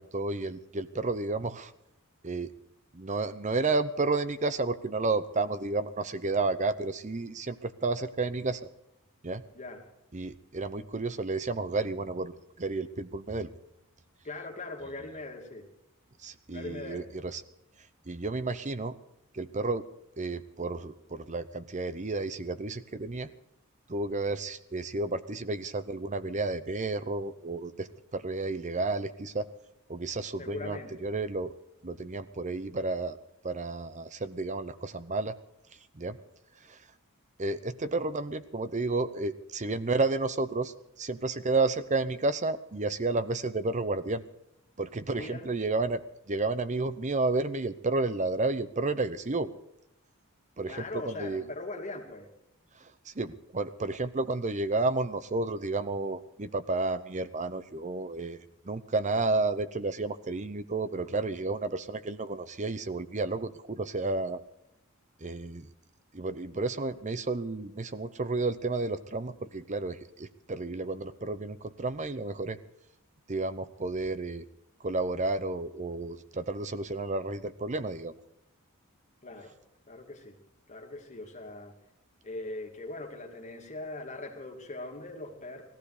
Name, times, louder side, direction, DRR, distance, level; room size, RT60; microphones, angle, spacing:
voice 1, 0.0-1.7 2.2-2.5 2.9-8.6 9.2-9.4 10.1-13.5 16.2-17.4 18.1-19.0 19.3-19.9 20.2-23.3 23.9-29.5 29.9-31.5 31.8-33.2 33.4-35.4 35.9-36.2 36.6-36.8 37.4-44.2 44.8-49.5 50.6-51.4 52.8-64.4 65.2-65.7 66.1-72.6 73.3-74.5 74.8-78.1, right 3 dB, 35° right, 13 dB, 0.8 m, -31 dB
voice 2, 14.2-15.6 16.5-17.0 30.4-30.9 45.1-45.5 50.7-52.3 79.2-79.5 79.9-80.4 80.7-81.7 82.2-85.6, left 2 dB, 30° left, 2 dB, 2.6 m, -40 dB
18.0 x 15.5 x 5.0 m, 0.84 s
head